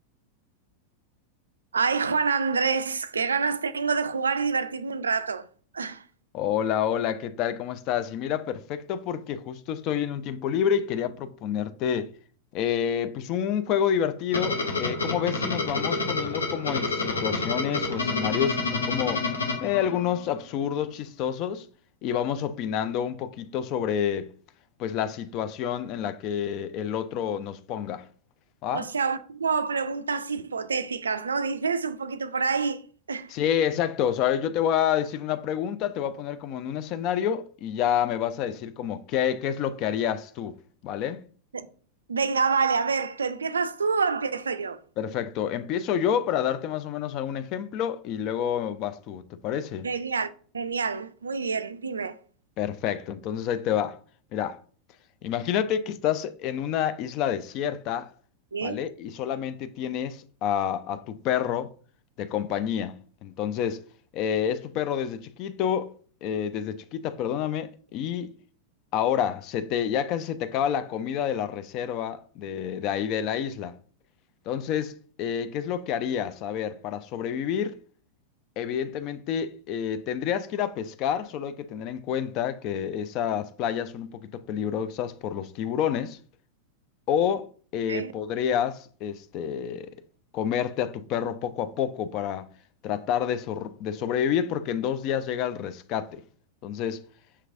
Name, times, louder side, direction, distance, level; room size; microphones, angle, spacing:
voice 1, 1.7-5.5 5.7-6.0 28.7-32.8 33.1-33.3 41.5-41.7 42.1-44.8 49.8-50.3 50.5-52.2 58.5-58.8 87.9-88.1, right 5 dB, 75° right, 0.3 m, -27 dB
voice 2, 6.3-12.1 12.5-21.7 22.0-24.3 24.8-28.0 28.6-28.9 33.3-40.6 40.8-41.2 45.0-49.9 52.6-54.0 54.3-54.6 55.2-58.1 58.6-61.7 62.2-63.8 64.1-65.9 66.2-68.3 68.9-73.7 74.5-77.8 78.6-86.2 87.1-87.5 87.7-90.0 90.3-92.5 92.8-96.2 96.6-97.0, left 9 dB, 40° left, 0.4 m, -28 dB
sound 1, 14.3-20.3, left 3 dB, 70° left, 0.7 m, -28 dB
5.7 x 3.0 x 2.5 m
figure-of-eight pair, 90°, 0 cm